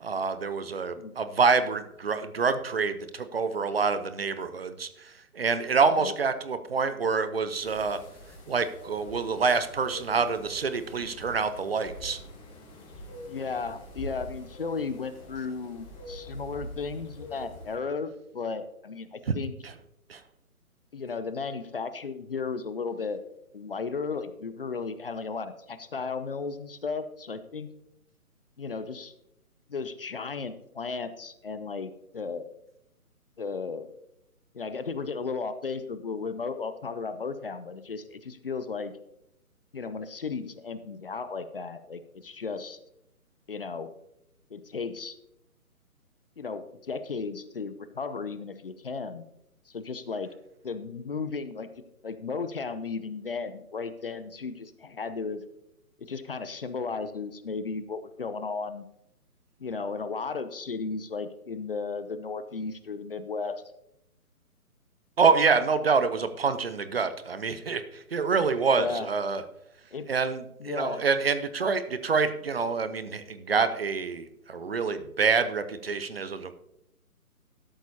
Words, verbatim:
Uh, there was a, a vibrant dr- drug trade that took over a lot of the neighborhoods. And it almost got to a point where it was uh, like, uh, will the last person out of the city please turn out the lights? Yeah, yeah, I mean, Philly went through similar things in that era, but I mean, I think, you know, the manufacturing here was a little bit lighter. Like, we really had like a lot of textile mills and stuff. So I think, you know, just those giant plants and like the, the, you know, I think we're getting a little off base, but we'll, I'll talk about Motown, but it just, it just feels like, you know, when a city just empties out like that, like it's just, you know, it takes, you know, decades to recover, even if you can. So just like the moving, like, like Motown leaving then, right then too, just had to, it just kind of symbolizes maybe what was going on, you know, in a lot of cities, like in the, the Northeast or the Midwest. Oh yeah, no doubt it was a punch in the gut. I mean, it, it really was. Yeah. Uh, it, and, you yeah. know, and, and Detroit, Detroit, you know, I mean, it got a, a really bad reputation as a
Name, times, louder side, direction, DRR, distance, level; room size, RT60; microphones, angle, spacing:
voice 1, 0.0-8.0 8.5-12.2 19.3-19.4 19.6-19.7 20.1-20.2 65.2-69.4 70.1-76.5, right 5 dB, 40° right, 12 dB, 0.8 m, -27 dB
sound 1, 7.6-17.8, equal, 20° left, 2.6 m, -44 dB
voice 2, 13.3-19.5 20.9-23.2 23.5-27.7 28.6-29.1 29.7-32.5 33.4-34.0 34.5-38.9 39.7-42.8 43.5-43.9 44.5-45.2 46.4-49.2 49.7-50.3 50.6-51.7 52.0-55.4 56.0-58.8 59.6-63.6 68.8-69.1 69.9-70.1 70.6-71.0, left 4 dB, 40° left, 12 dB, 0.7 m, -35 dB
12.5 x 11.5 x 2.8 m, 0.80 s
figure-of-eight pair, 145°, 44 cm